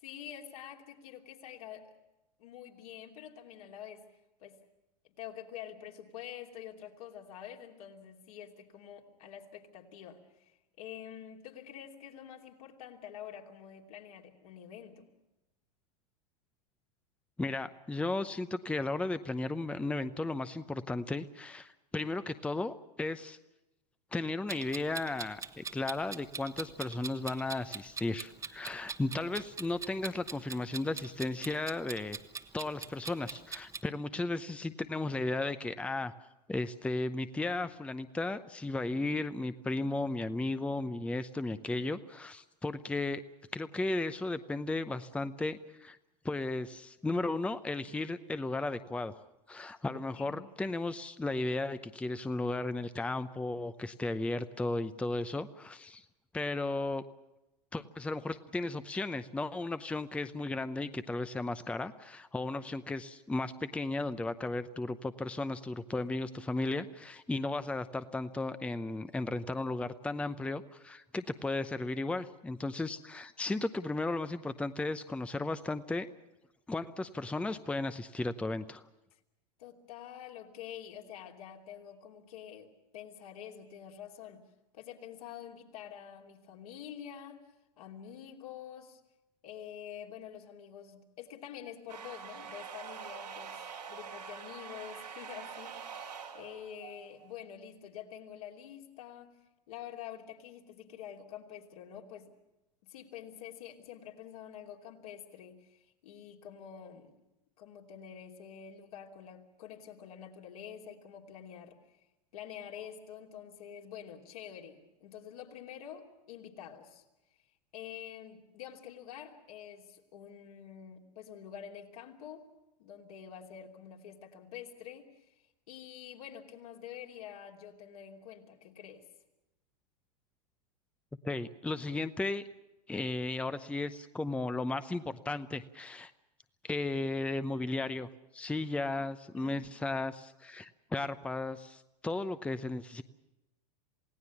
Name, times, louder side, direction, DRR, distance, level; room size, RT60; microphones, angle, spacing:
voice 1, 0.0-1.9 2.4-4.0 4.4-4.6 5.2-15.1 49.9-50.4 79.6-84.5 84.7-87.4 87.8-89.0 89.4-99.3 99.7-102.3 102.8-107.2 107.6-112.0 112.3-117.0 117.7-122.5 122.8-125.3 125.7-129.1 139.3-139.7, left 9 dB, 60° left, 2 dB, 3.0 m, -47 dB
voice 2, 17.4-23.4 24.1-32.2 32.5-36.1 36.5-43.2 43.5-46.0 46.2-49.1 49.5-56.0 56.3-57.0 57.7-76.1 76.7-78.8 131.2-132.4 132.9-136.1 136.6-138.1 138.3-143.0, left 2 dB, 5° left, 12 dB, 0.7 m, -35 dB
Clock, 24.5-33.8, right 5 dB, 15° right, 1.2 m, -42 dB
sound 1, 91.9-97.3, right 6 dB, 85° right, 3.4 m, -45 dB
28.0 x 17.5 x 7.2 m, 0.97 s
figure-of-eight pair, 95°, 21 cm